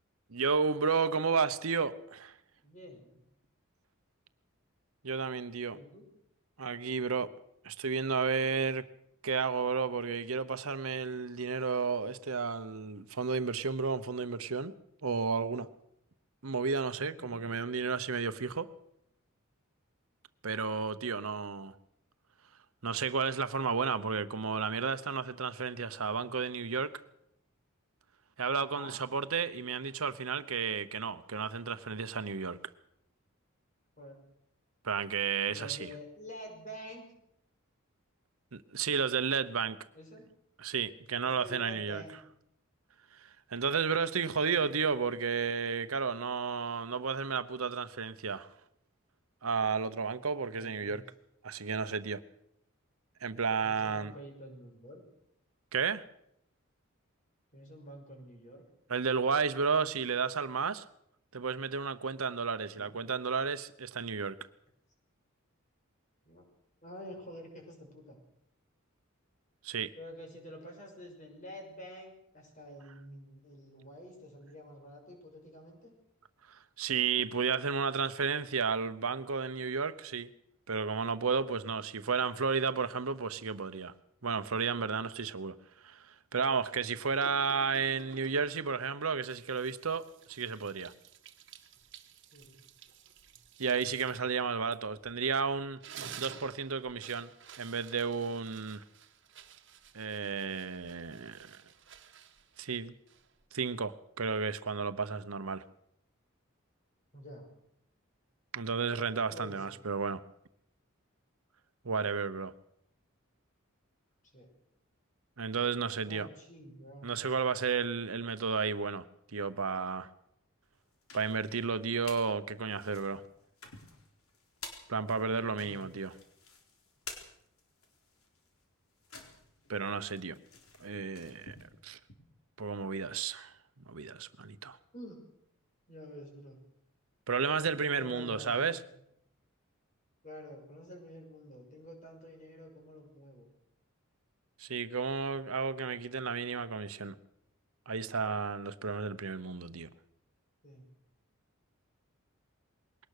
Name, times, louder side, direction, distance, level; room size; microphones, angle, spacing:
voice 1, 0.3-2.4 5.0-5.8 6.6-7.3 7.6-8.8 9.2-14.7 15.0-15.7 16.4-18.7 20.4-21.7 22.8-26.9 28.4-32.6 34.8-35.9 38.5-39.8 40.6-42.0 43.1-48.5 49.4-51.0 51.4-52.2 53.2-54.1 55.7-56.0 58.9-60.8 61.3-64.4 69.6-69.9 76.5-80.3 80.7-83.9 84.2-85.5 85.8-90.9 93.6-95.8 96.2-97.3 97.6-98.8 99.9-101.6 102.6-102.9 103.5-105.6 108.5-110.2 111.8-112.5 115.4-116.3 117.0-119.1 119.3-120.1 121.1-123.2 124.9-126.1 129.7-130.3 130.8-131.6 131.8-132.0 132.6-133.5 133.9-134.8 137.3-138.8 144.6-147.1 147.9-149.9, right 5 dB, 80° right, 0.9 m, -32 dB
voice 2, 2.6-3.2 5.7-6.0 16.9-17.5 28.5-29.0 34.0-34.2 35.5-37.0 39.9-40.2 41.2-42.2 50.4-51.0 53.6-55.0 57.5-58.6 62.8-63.0 66.2-66.5 66.8-68.2 70.0-75.9 92.3-92.6 107.1-107.5 109.3-109.8 114.3-114.5 116.1-117.1 125.6-125.9 134.9-135.2 135.9-136.6 138.0-138.9 140.2-143.5 150.6-150.9, equal, 35° left, 6.3 m, -48 dB
Hyacinthe hand washing paper towel trashing edited, 87.2-88.7 89.2-95.3 95.6-103.5, right 7 dB, 55° right, 1.6 m, -52 dB
sound 1, 120.8-122.3 122.6-132.2, left 4 dB, 85° left, 4.1 m, -51 dB
21.5 x 18.5 x 6.7 m
head